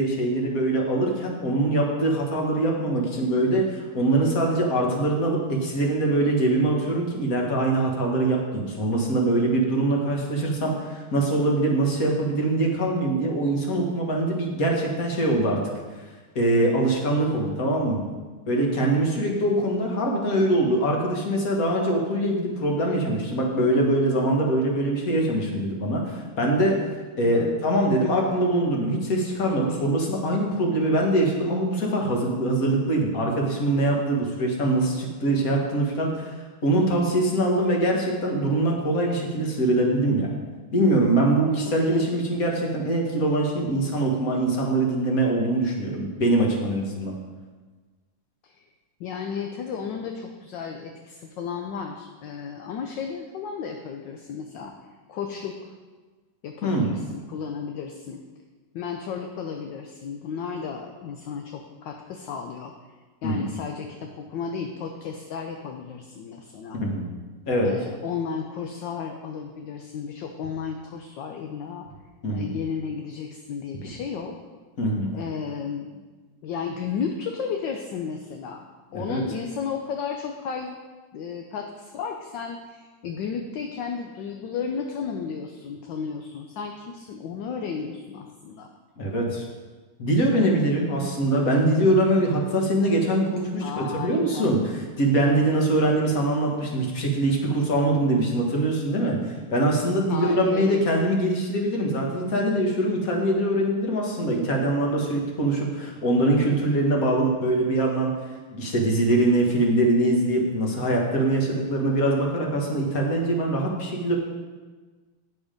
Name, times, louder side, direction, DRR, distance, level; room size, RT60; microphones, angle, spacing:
voice 1, 0.0-15.6 16.4-18.0 18.5-26.8 27.2-36.3 36.6-40.3 40.7-47.1 56.6-56.9 63.2-63.5 66.8-67.0 67.5-67.7 72.2-72.5 74.8-75.1 78.9-79.2 89.0-89.4 90.0-108.1 108.5-114.1, right 1 dB, 45° left, 0 dB, 1.8 m, -23 dB
voice 2, 27.2-27.6 41.9-42.1 48.4-48.7 49.0-54.7 55.1-55.7 56.4-58.2 58.7-62.7 63.2-66.8 67.6-71.9 72.3-74.4 75.1-76.0 76.4-78.6 78.9-80.8 81.1-88.7 93.6-94.5 100.1-100.8, left 6 dB, 70° left, 3 dB, 1.2 m, -33 dB
8.9 x 7.1 x 5.2 m, 1.4 s
omnidirectional pair, 2.4 m